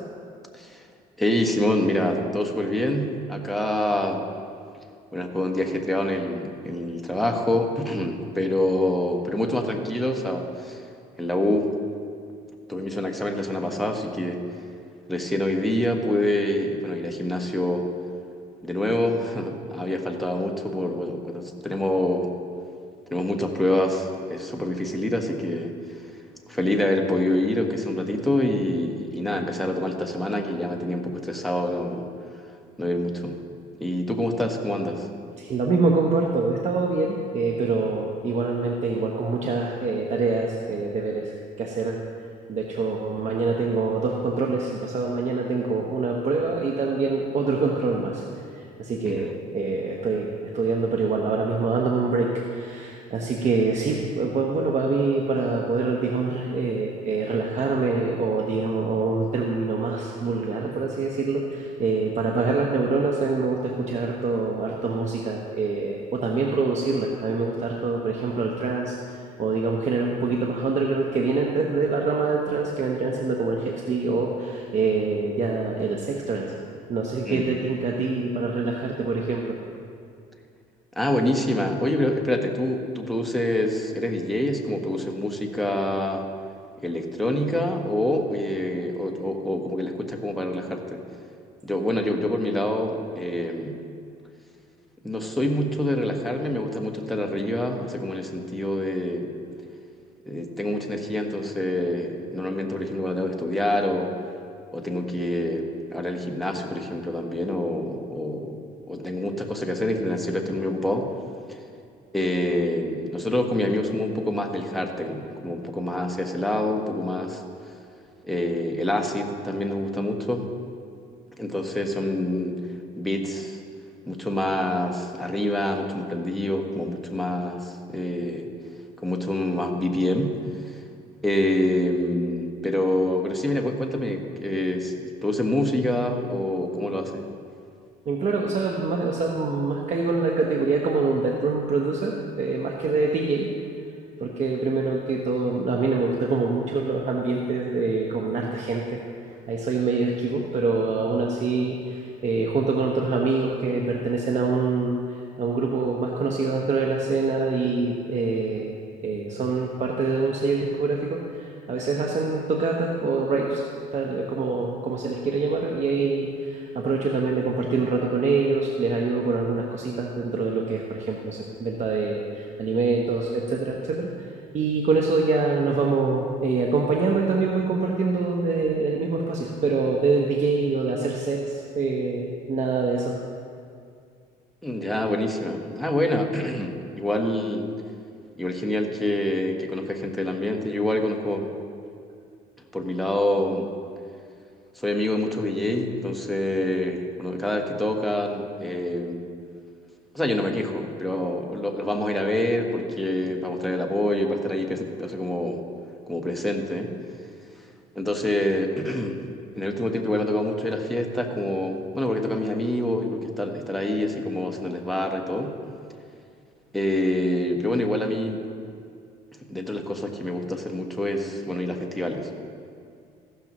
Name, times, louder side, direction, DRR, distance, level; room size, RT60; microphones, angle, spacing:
voice 1, 0.5-0.9 1.2-4.2 5.1-10.8 11.2-11.7 12.7-14.4 15.1-17.9 18.6-22.3 23.1-26.0 26.5-32.0 32.8-33.4 33.8-35.1 49.0-49.2 77.2-77.4 81.0-86.3 86.8-90.8 91.6-93.8 95.0-99.3 100.3-104.1 104.7-108.6 108.9-111.1 111.5-111.6 112.1-117.8 118.2-120.5 121.4-122.6 123.0-123.6 124.1-128.5 129.0-130.8 131.2-137.2 184.6-187.7 188.4-191.5 192.7-193.7 194.7-199.2 200.1-205.6 206.1-206.9 207.9-209.2 209.5-215.5 216.7-218.4 219.5-222.4, left 1 dB, ahead, 1 dB, 1.2 m, -26 dB
voice 2, 35.4-42.0 42.5-76.5 76.9-79.6 138.1-143.5 144.2-149.0 149.5-163.6 163.9-183.2, right 4 dB, 45° right, 0 dB, 1.0 m, -25 dB
14.5 x 12.5 x 3.1 m, 2.3 s
cardioid pair, 110°, 17 cm